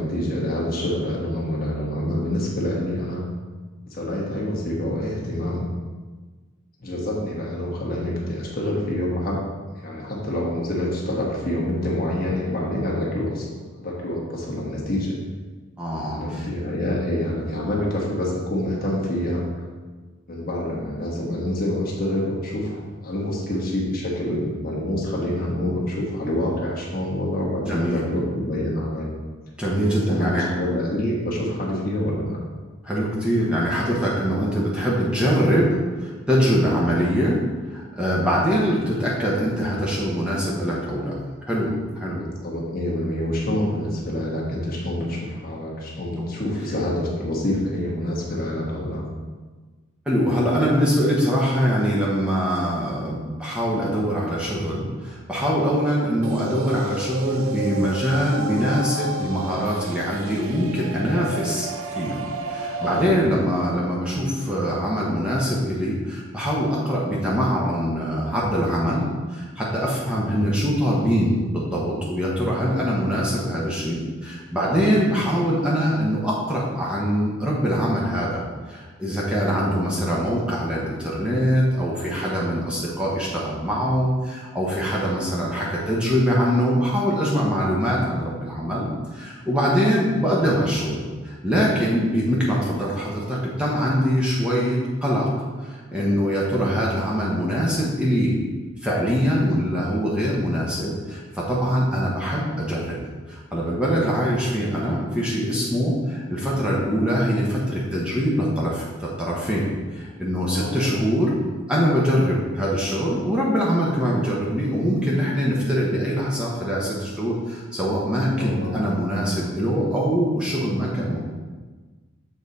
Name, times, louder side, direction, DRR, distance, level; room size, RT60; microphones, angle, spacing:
voice 1, 0.0-3.2 3.9-5.7 6.8-9.4 9.7-15.2 16.0-19.4 20.3-29.1 29.9-32.4 42.1-49.0 62.8-63.3 63.7-63.8 70.3-70.5 72.6-72.8 79.5-79.9 85.6-85.7 99.7-99.8 110.5-111.0 118.4-118.8, left 1 dB, 45° left, -3 dB, 1.3 m, -27 dB
voice 2, 15.8-16.5 27.7-28.1 29.6-30.5 32.8-35.7 36.0-37.4 37.7-41.1 41.5-42.2 46.2-46.3 50.1-62.2 62.5-78.4 78.7-95.3 95.6-98.4 98.8-103.0 103.3-111.3 111.7-121.2, equal, 5° right, -5 dB, 1.0 m, -23 dB
sound 1, 56.2-63.1, right 3 dB, 80° right, 0.5 m, -31 dB
7.1 x 4.0 x 4.1 m, 1.3 s
head